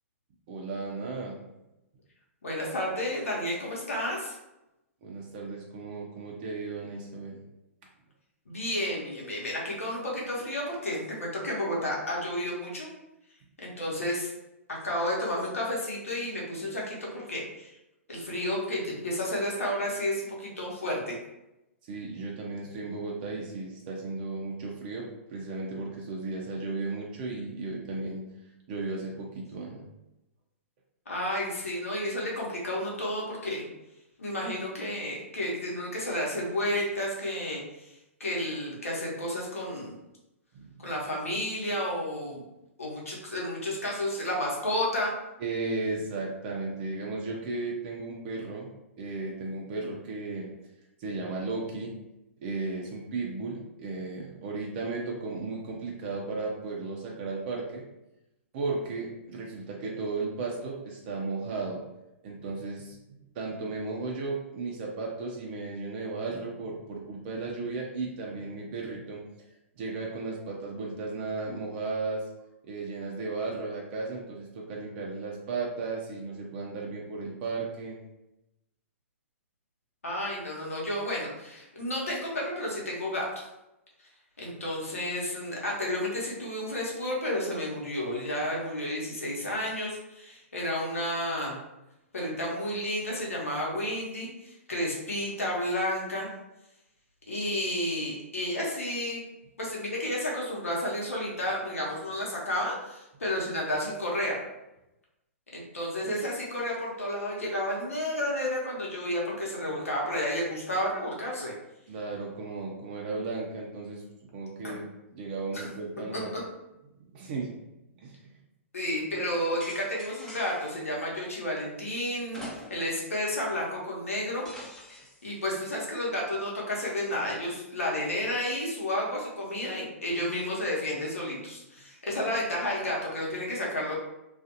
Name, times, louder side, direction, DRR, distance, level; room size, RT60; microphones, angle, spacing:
voice 1, 0.5-1.4 5.0-7.4 21.8-28.3 28.7-29.8 40.5-40.9 45.4-48.7 49.0-50.5 51.0-51.9 52.4-57.8 58.5-61.8 62.2-63.0 63.3-69.2 69.8-72.2 72.6-78.0 111.9-114.0 114.3-114.8 115.1-116.4 117.0-117.6 118.0-118.4, right 3 dB, 40° right, -2 dB, 0.5 m, -35 dB
voice 2, 2.4-4.3 8.5-12.9 13.6-14.3 14.7-17.7 18.1-21.1 31.1-33.6 34.2-37.6 38.2-39.9 40.8-42.4 42.8-45.1 80.0-83.4 84.4-91.6 92.1-96.3 97.3-99.2 99.6-104.4 105.5-111.5 115.5-115.6 116.3-116.4 118.7-122.4 122.7-124.5 124.9-133.9, left 1 dB, 80° left, -3 dB, 1.0 m, -31 dB
sound 1, 119.6-120.8 122.3-123.0 123.4-123.5 124.4-125.3, left 1 dB, 5° left, 0.7 m, -44 dB
2.5 x 2.4 x 2.6 m, 0.92 s
figure-of-eight pair, 115°, 7 cm